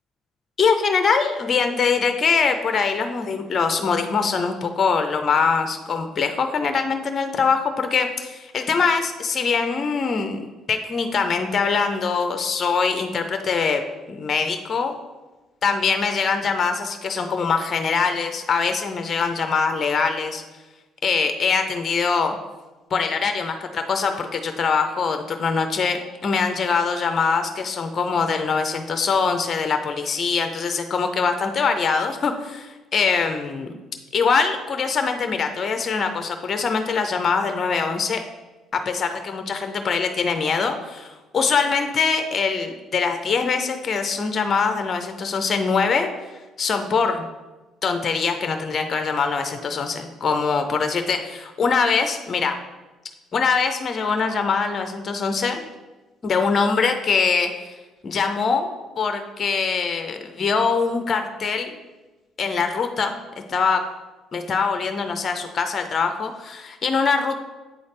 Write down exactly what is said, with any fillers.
Y en general, bien, te diré que por ahí los modi- los modismos son un poco lo más complejo generalmente en el trabajo, porque el tema es, si bien técnicamente hablando soy intérprete médico, también me llegan llamadas así que son como más generales, a veces me llegan llamadas legales. Eh, he atendido por el horario más que otra cosa, porque yo trabajo en turno noche, me han llegado llamadas que son como del nueve once, de la policía, entonces es como que bastante variado. Eh, igual, curiosamente, mira, te voy a decir una cosa, curiosamente las llamadas del nueve once, a pesar de que mucha gente por ahí le tiene miedo, usualmente el, de las diez veces que son llamadas del nueve once, nueve son por tonterías que no tendrían que haber llamado al nueve once. Como por decirte, una vez, mira, una vez me llegó una llamada al nueve once de un hombre que llamó porque vio un cartel en la ruta, estaba, me estaba volviendo, no sé, a su casa del trabajo, y en una ruta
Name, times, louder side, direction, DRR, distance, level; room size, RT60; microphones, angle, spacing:
voice 1, 0.6-13.8 14.1-14.9 15.6-20.4 21.0-22.4 22.9-33.7 34.1-38.2 38.9-46.1 46.6-47.2 47.8-52.6 53.3-55.6 56.2-57.7 58.0-61.8 62.4-63.2 63.5-63.8 64.3-67.4, left 5 dB, 45° left, 6 dB, 0.6 m, -23 dB
8.8 x 4.0 x 3.3 m, 1.2 s
hypercardioid pair, 55°, 0 cm